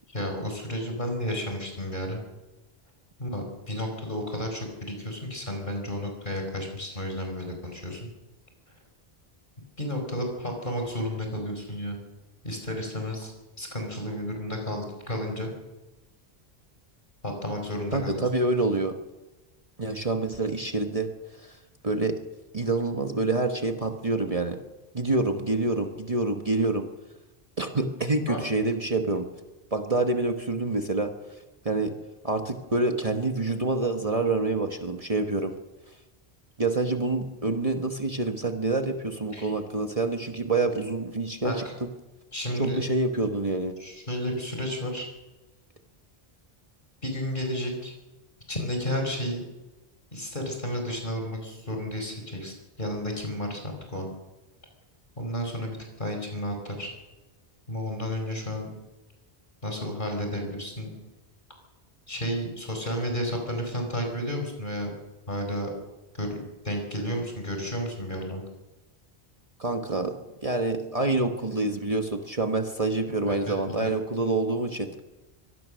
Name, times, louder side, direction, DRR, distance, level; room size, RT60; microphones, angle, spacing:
voice 1, 0.1-2.2 3.2-8.1 9.8-12.0 12.4-13.3 13.6-15.5 17.2-18.2 28.3-28.4 39.3-39.5 41.4-41.7 42.3-42.8 43.8-45.1 47.0-47.9 48.5-49.4 50.1-54.1 55.2-56.9 57.7-58.7 59.6-60.9 62.1-64.9 65.3-65.7 66.1-66.3 66.6-68.4 73.2-73.9, equal, 50° left, 3 dB, 4.8 m, -32 dB
voice 2, 17.9-19.0 19.8-21.1 21.8-22.2 22.5-24.6 24.9-26.8 27.6-29.3 29.7-31.1 31.6-31.9 32.2-35.5 36.6-41.6 42.6-43.8 69.6-70.2 70.4-74.9, right 2 dB, 35° right, 5 dB, 1.3 m, -27 dB
24.0 x 17.5 x 6.4 m, 1.1 s
omnidirectional pair, 1.1 m